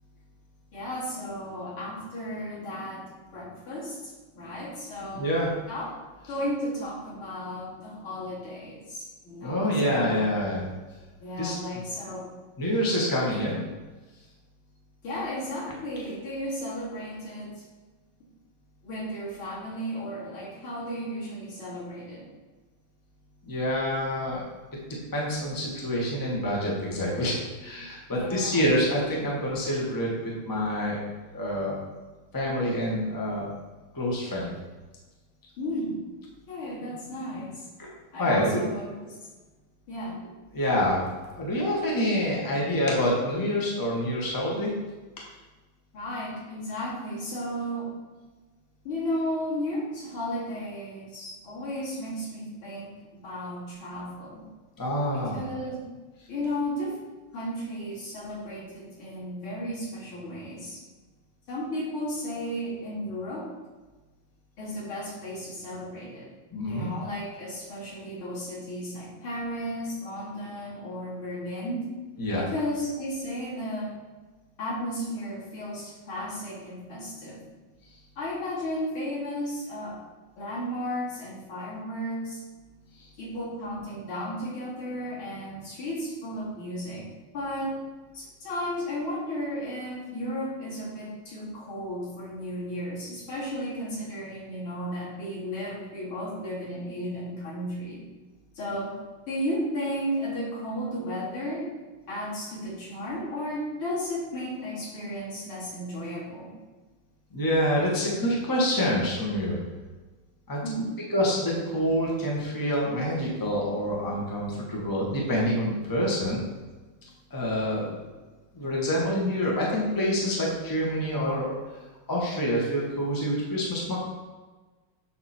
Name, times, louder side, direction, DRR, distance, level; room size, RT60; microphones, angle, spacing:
voice 1, 0.7-3.0 3.3-5.3 5.7-10.3 11.2-12.3 13.3-13.6 15.0-17.6 18.8-22.3 28.1-28.7 35.6-36.0 36.5-37.7 38.1-39.1 39.9-40.2 42.4-42.9 45.9-47.9 48.9-52.9 53.2-54.4 55.1-55.8 56.3-60.8 61.5-63.5 64.6-66.3 66.6-71.9 72.3-73.9 74.6-77.4 78.2-80.0 80.4-82.4 83.2-87.0 87.3-87.8 88.1-98.0 98.6-99.0 99.3-101.7 102.1-106.5 110.6-110.9, equal, 85° left, -7 dB, 3.4 m, -34 dB
voice 2, 5.1-5.5 9.4-10.7 11.4-11.6 12.6-13.5 23.5-24.4 25.1-31.0 31.3-31.8 32.3-33.5 33.9-34.5 37.8-37.9 38.2-38.6 40.5-41.0 41.3-44.7 54.8-55.4 66.5-66.9 72.2-72.4 107.3-109.6 110.5-110.6 111.1-116.4 117.3-117.9 118.5-121.5 122.1-124.0, equal, 10° left, -4 dB, 1.2 m, -27 dB
10.0 x 4.0 x 4.4 m, 1.3 s
omnidirectional pair, 2.3 m